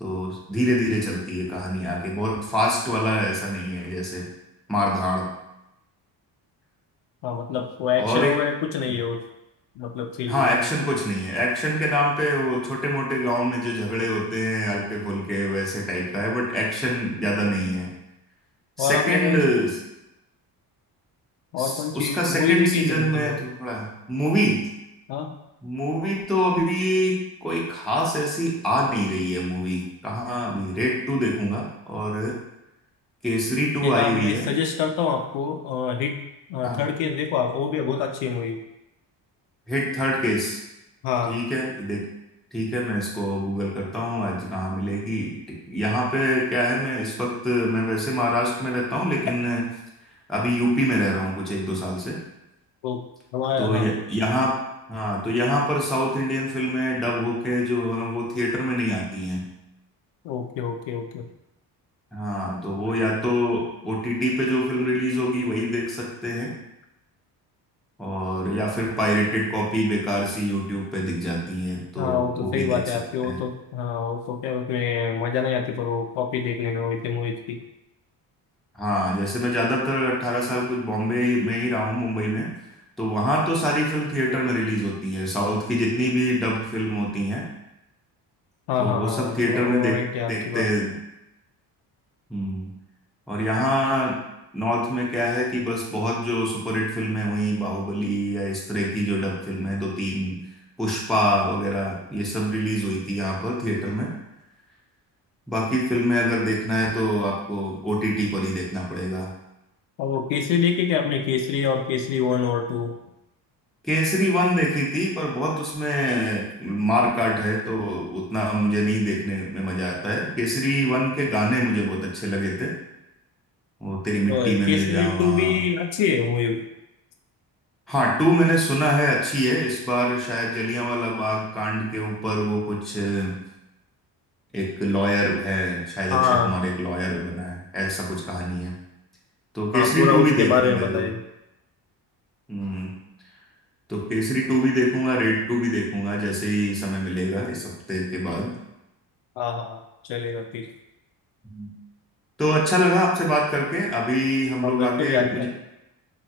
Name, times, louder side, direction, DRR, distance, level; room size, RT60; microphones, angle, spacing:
voice 1, 0.0-4.3 4.7-5.3 8.0-8.4 10.3-17.9 18.8-19.7 21.6-24.7 25.6-32.4 33.2-34.5 36.6-36.8 39.7-40.6 41.3-42.0 42.5-49.6 50.3-52.2 53.6-54.6 54.9-59.5 62.1-66.5 68.0-72.8 73.2-73.4 78.8-82.5 83.0-87.5 88.8-90.0 90.3-91.0 92.3-92.7 93.3-94.2 94.5-100.4 100.8-104.1 105.5-109.3 113.8-122.7 123.8-125.6 127.9-133.4 134.5-138.7 139.5-141.1 142.5-142.9 143.9-148.6 151.5-151.7 152.4-155.5, equal, ahead, -4 dB, 0.7 m, -25 dB
voice 2, 7.2-9.2 9.8-10.6 18.8-19.4 21.5-23.4 25.1-25.4 33.8-36.2 36.5-38.6 41.0-41.4 52.8-53.0 53.3-53.9 60.2-61.2 72.0-77.6 88.7-90.7 110.0-112.9 124.3-126.7 136.1-136.5 139.7-141.2 149.4-150.7 154.6-155.5, left 7 dB, 80° left, 5 dB, 0.5 m, -25 dB
3.0 x 2.4 x 2.8 m, 0.88 s
cardioid pair, 95°, 43 cm